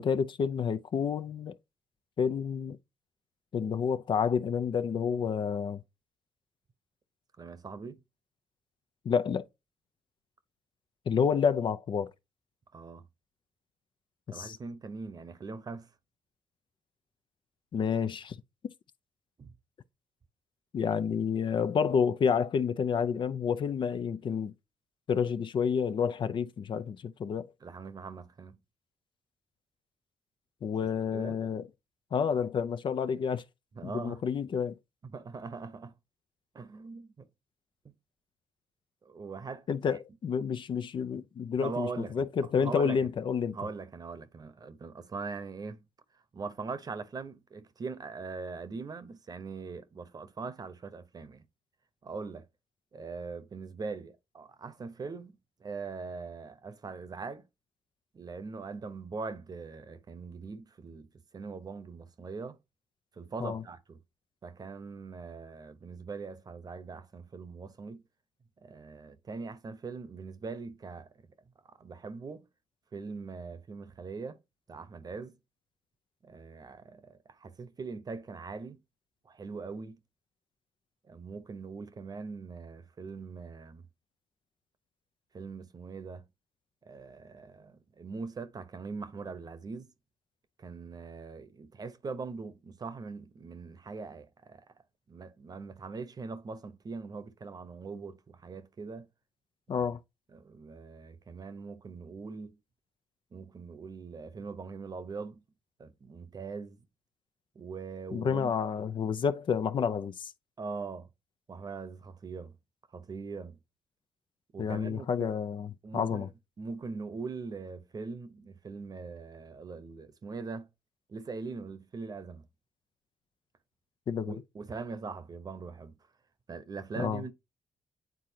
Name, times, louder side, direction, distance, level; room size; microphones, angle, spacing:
voice 1, 0.0-1.5 2.2-2.8 3.5-5.8 9.0-9.4 11.1-12.1 14.3-14.6 17.7-18.4 20.7-24.5 25.1-27.4 30.6-31.7 32.1-33.4 33.8-34.7 39.7-43.6 63.4-63.6 99.7-100.0 108.1-110.3 114.6-116.3 124.1-124.4 127.0-127.2, left 6 dB, 55° left, 0.6 m, -29 dB
voice 2, 7.4-8.0 12.7-13.0 14.3-15.9 19.4-19.5 27.6-28.6 31.1-31.4 33.7-34.2 35.0-35.9 36.5-37.3 37.8-37.9 39.0-40.0 41.6-43.0 43.5-45.8 46.3-51.4 52.0-52.4 52.9-57.4 58.1-61.1 61.3-62.6 63.2-64.0 64.4-68.0 68.6-71.1 71.8-72.4 72.9-74.4 74.7-75.4 76.2-78.8 79.2-80.0 81.1-83.9 85.3-86.3 86.8-89.9 90.6-94.6 95.1-99.1 99.7-99.9 100.3-102.6 103.3-105.4 105.8-106.8 107.5-108.5 110.6-111.1 111.5-112.5 112.9-113.6 114.5-115.3 115.8-116.3 116.6-120.7 121.1-122.5 124.3-125.9 126.5-127.3, right 4 dB, 40° right, 0.9 m, -41 dB
9.3 x 3.7 x 2.8 m
cardioid pair, 70°, 10 cm